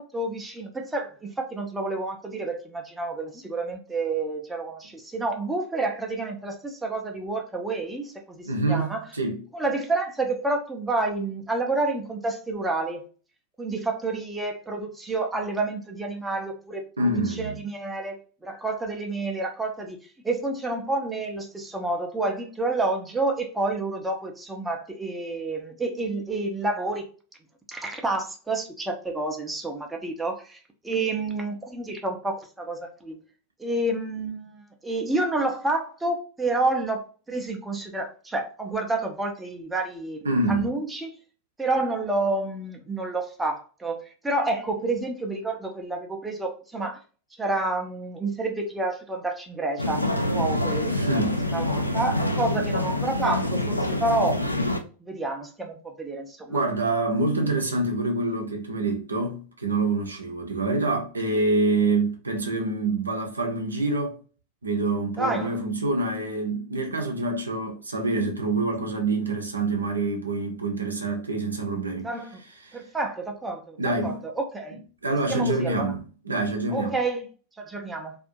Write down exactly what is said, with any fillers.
molto vicino. Pensa- infatti non te lo volevo manco dire perché immaginavo che sicuramente già lo conoscessi. No, Wooper è praticamente la stessa cosa di Workaway, se così si Mhm, chiama, sì. con la differenza che però tu vai mh, a lavorare in contesti rurali, quindi fattorie, produzio- allevamento di animali oppure produzione di Mm, miele, raccolta delle mele, raccolta di... e funziona un po' nello stesso modo. Tu hai vitto e alloggio e poi loro dopo insomma te- e, e- e- e lavori a task su certe cose, insomma, capito? E mh, quindi c'è un po' questa cosa qui. E, mh, e io non l'ho fatto, però l'ho preso in considerazione, cioè ho guardato a volte i vari mm, annunci, però non l'ho mh, non l'ho fatto. Però ecco, per esempio mi ricordo che l'avevo preso, insomma, c'era, mh, mi sarebbe piaciuto andarci in Grecia di nuovo per, per mm. l'ennesima volta, cosa che non ho ancora fatto, forse farò, vediamo, stiamo un po' a vedere, insomma. Guarda, molto interessante pure quello che tu mi hai detto, che non lo conoscevo, dico la verità, e penso che mm, vado a farmi un giro, vedo un po' Dai, come funziona e nel caso ti faccio sapere se trovo pure qualcosa di interessante, magari puoi, può interessare a te senza problemi. dam- perfetto, d'accordo, Dai, d'accordo, ok, allora ci stiamo così allora. aggiorniamo. Dai, ci aggiorniamo. Ok, ci aggiorniamo.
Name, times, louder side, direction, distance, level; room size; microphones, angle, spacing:
voice 1, 0.0-9.0 9.5-13.0 13.6-20.0 20.2-27.1 27.7-33.2 33.6-41.1 41.6-47.0 47.4-50.9 51.2-54.4 55.0-56.6 65.2-65.6 72.0-72.4 72.7-74.8 75.3-75.9 76.7-77.3 77.6-78.1, right 2 dB, 10° right, 0.5 m, -29 dB
voice 2, 8.4-9.4 17.0-17.6 40.2-40.7 50.9-51.4 56.5-64.2 64.6-72.1 72.6-72.8 73.8-74.2 75.0-77.0, right 2 dB, 75° right, 0.6 m, -26 dB
sound 1, 49.8-54.8, left 1 dB, 85° left, 0.3 m, -26 dB
2.5 x 2.4 x 2.7 m
figure-of-eight pair, 90°, 0 cm